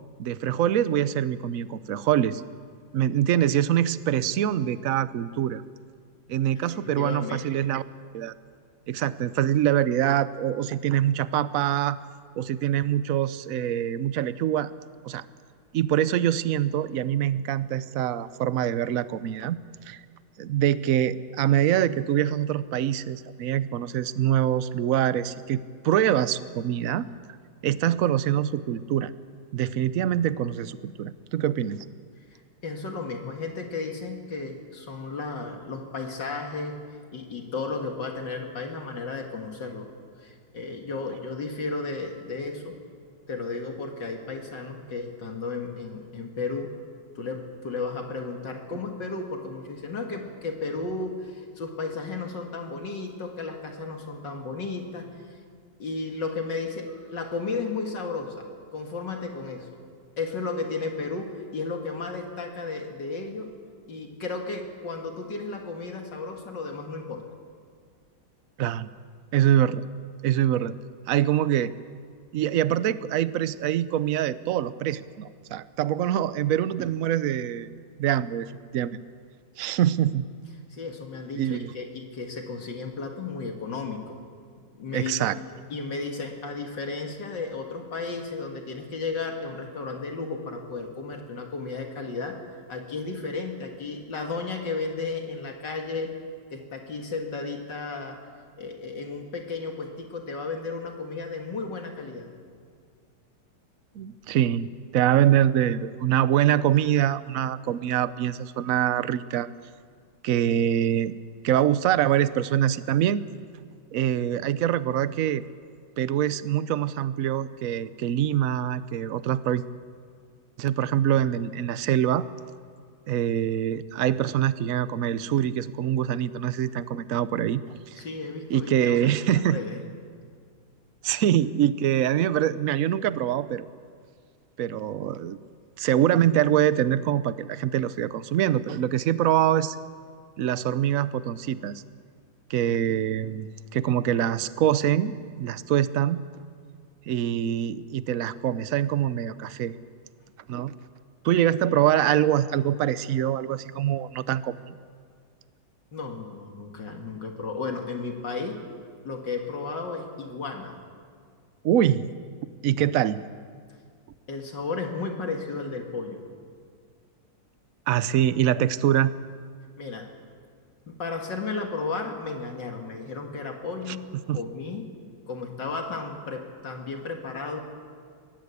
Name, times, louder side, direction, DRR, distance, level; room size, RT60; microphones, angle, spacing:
voice 1, 0.2-2.4 2.9-5.6 6.3-7.8 8.1-8.3 8.9-12.0 12.4-14.7 15.0-15.2 15.7-19.6 19.9-20.0 20.4-27.1 27.6-29.1 29.5-31.8 68.6-68.9 69.3-69.8 70.2-70.8 71.1-71.7 72.3-77.7 78.0-79.0 79.6-80.3 81.4-81.7 84.9-85.4 103.9-109.5 110.2-111.1 111.4-113.2 113.9-115.4 116.0-119.6 120.6-122.2 123.1-127.6 127.9-128.0 128.5-129.6 131.0-133.7 134.6-135.4 135.8-139.8 140.4-141.8 142.5-146.2 147.1-149.7 150.5-150.7 151.2-154.8 161.6-162.1 162.6-163.2 167.9-169.1 174.3-174.4, right 11 dB, 60° right, 15 dB, 1.0 m, -24 dB
voice 2, 6.6-7.5 32.3-36.8 37.1-39.9 40.2-42.8 43.3-46.7 47.2-55.4 55.8-58.5 58.7-59.8 60.2-63.5 63.9-67.3 80.7-84.2 84.7-85.3 85.7-96.1 96.5-98.2 98.6-102.3 128.0-129.8 155.9-158.6 159.0-160.7 164.3-166.2 169.8-170.1 170.9-174.0 174.3-174.8 175.3-177.6, left 4 dB, 75° left, 3 dB, 2.5 m, -34 dB
22.5 x 19.0 x 8.3 m, 2.1 s
omnidirectional pair, 2.0 m